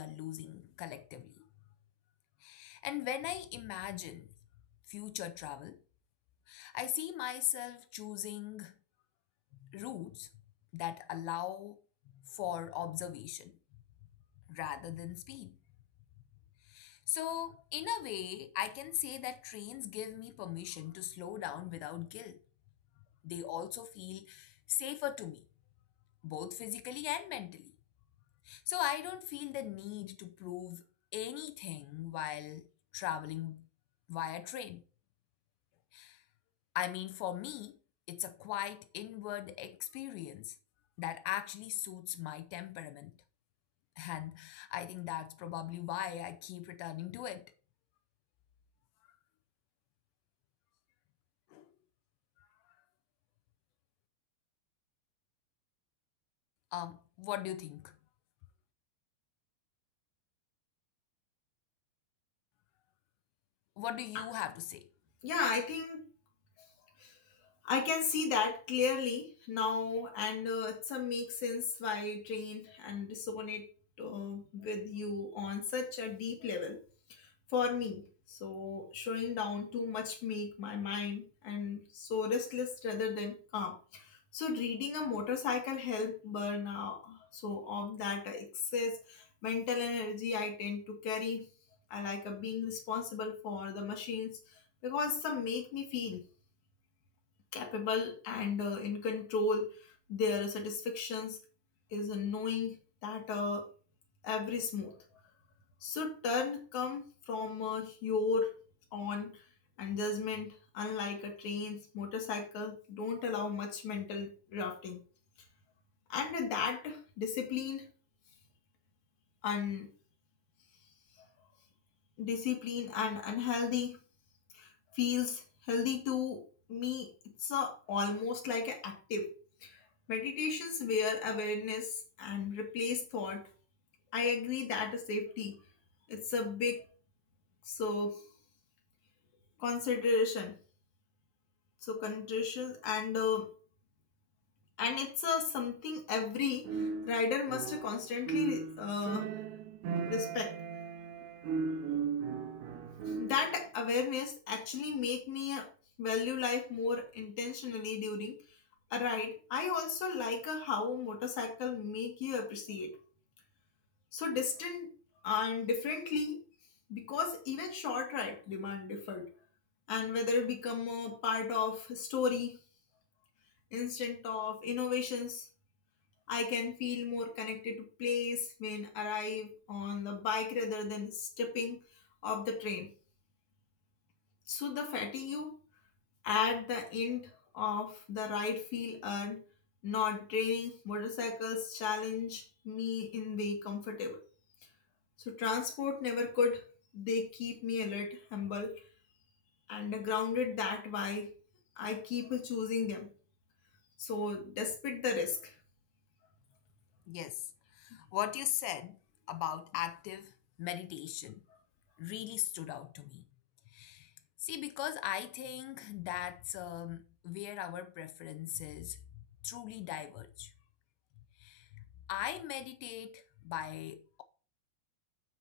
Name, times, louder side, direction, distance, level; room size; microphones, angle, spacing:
voice 1, 0.0-1.5 2.4-4.3 4.9-5.8 6.5-8.8 9.6-10.3 10.7-11.8 12.1-13.5 14.5-15.6 16.7-22.4 23.2-25.5 26.2-27.7 28.5-30.8 31.1-32.7 32.9-33.7 34.1-34.8 35.9-36.2 36.8-37.8 38.1-40.6 41.0-43.1 44.0-47.5 51.5-51.7 56.7-58.0 63.8-64.9 207.1-207.5 207.7-209.0 209.3-211.5 212.0-213.2 213.7-214.1 214.4-220.5 221.4-224.2, left 13 dB, 90° left, 2.9 m, -39 dB
voice 2, 65.2-66.0 67.0-67.1 67.6-73.6 74.0-76.8 77.1-91.5 91.9-94.4 94.8-96.2 97.5-101.4 101.9-103.6 104.2-104.9 105.8-108.5 108.9-109.3 109.8-115.0 116.1-117.8 119.4-119.9 122.2-124.0 124.5-124.7 124.9-126.4 126.7-129.3 129.6-129.8 130.1-133.4 134.1-135.6 136.1-136.8 137.7-138.2 139.6-140.6 141.8-143.5 144.8-149.3 150.1-150.5 153.2-155.7 156.0-158.3 158.9-162.9 164.1-164.9 165.2-166.4 166.9-169.2 169.9-172.6 173.7-175.5 176.3-181.8 182.2-182.9 184.5-185.5 186.2-189.4 189.8-194.2 195.3-196.6 196.9-198.8 199.7-201.3 201.8-203.1 204.0-205.5, left 5 dB, 50° left, 3.2 m, -35 dB
sound 1, 146.6-148.0 148.2-153.5, right 5 dB, 75° right, 3.0 m, -37 dB
15.0 x 5.4 x 2.8 m
omnidirectional pair, 4.9 m